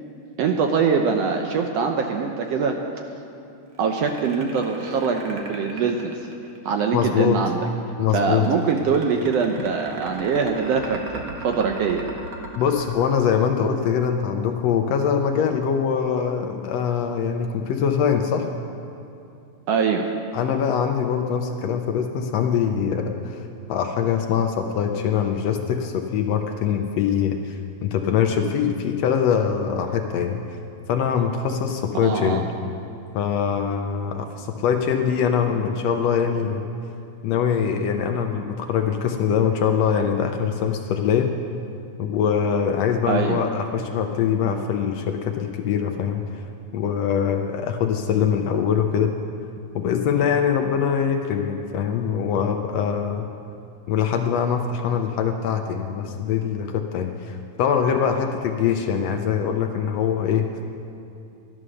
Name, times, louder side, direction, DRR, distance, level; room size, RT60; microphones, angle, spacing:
voice 1, 0.4-2.8 3.8-6.2 6.6-7.7 8.1-12.1 19.7-20.1 32.0-32.4 43.1-43.4, right 5 dB, 70° right, 3 dB, 1.6 m, -23 dB
sound 1, 3.7-6.9 8.3-13.8, right 2 dB, 50° right, 1.3 m, -38 dB
voice 2, 6.9-7.4 8.0-8.5 12.6-18.5 20.3-30.4 30.9-32.4 33.1-36.7 37.2-41.3 42.0-46.2 46.7-49.1 49.7-53.3 53.9-60.5, left 7 dB, 75° left, 5 dB, 1.6 m, -23 dB
12.5 x 11.0 x 6.4 m, 2.6 s
omnidirectional pair, 3.4 m